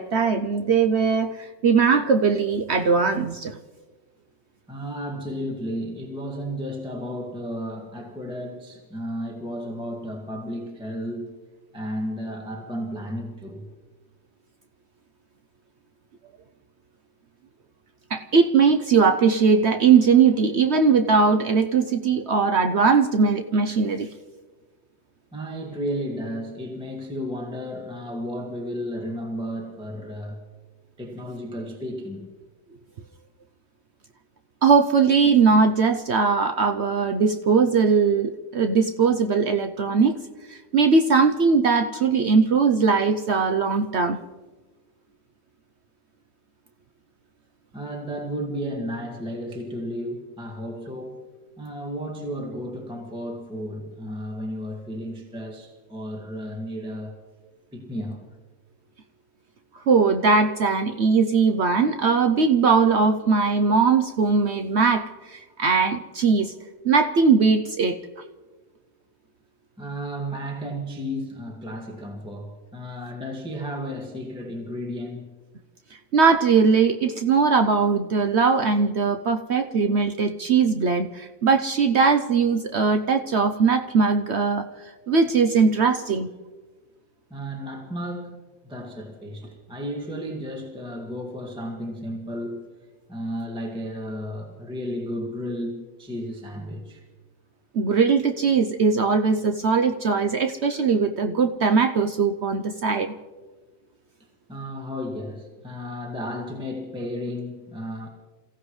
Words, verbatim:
Time they were remarkably advanced. Uh, absolutely. It wasn't just about uh, aqueducts, uh, it was about uh, public health and uh, urban planning too. It makes you appreciate the ingenuity even without electricity or advanced ma- machinery. Uh, it really does. It makes you wonder uh, what we will remember for uh, technological speaking. Hopefully, not just uh, our disposal, uh, disposable electronics, maybe something that truly improves lives uh, long term. Uh, that would be a nice legacy to leave. I hope so. Uh, what's your go to comfort food uh, when you are feeling stressed or uh, need a pick me up? Oh, that's an easy one. A big bowl of my mom's homemade mac and cheese. Nothing beats it. Uh, mac and cheese, uh, classic comfort. Uh, does she have a secret ingredient? Not really. It's more about the love and the perfectly melted cheese blend. But she does use a touch of nutmeg, uh, which is interesting. Uh, nutmeg, that's a twist. I usually just uh, go for something simple, uh, like a really good grilled cheese sandwich. Grilled cheese is always a solid choice, especially with a good tomato soup on the side. Uh, oh yes, uh, the ultimate pairing. Uh,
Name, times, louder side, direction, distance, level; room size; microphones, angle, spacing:
voice 1, 0.0-3.6 18.1-24.1 34.6-40.2 40.5-44.2 59.9-66.5 66.8-68.0 76.1-84.7 85.1-86.3 97.7-103.1, right 5 dB, 90° right, 0.5 m, -20 dB
voice 2, 4.7-11.4 11.7-13.6 25.3-30.4 31.0-32.3 47.7-51.2 51.6-57.1 57.7-58.3 65.5-65.6 69.8-75.4 87.3-88.4 88.7-92.7 93.1-97.0 104.5-108.1, equal, 5° right, 1.6 m, -33 dB
29.0 x 16.0 x 3.2 m
omnidirectional pair, 2.1 m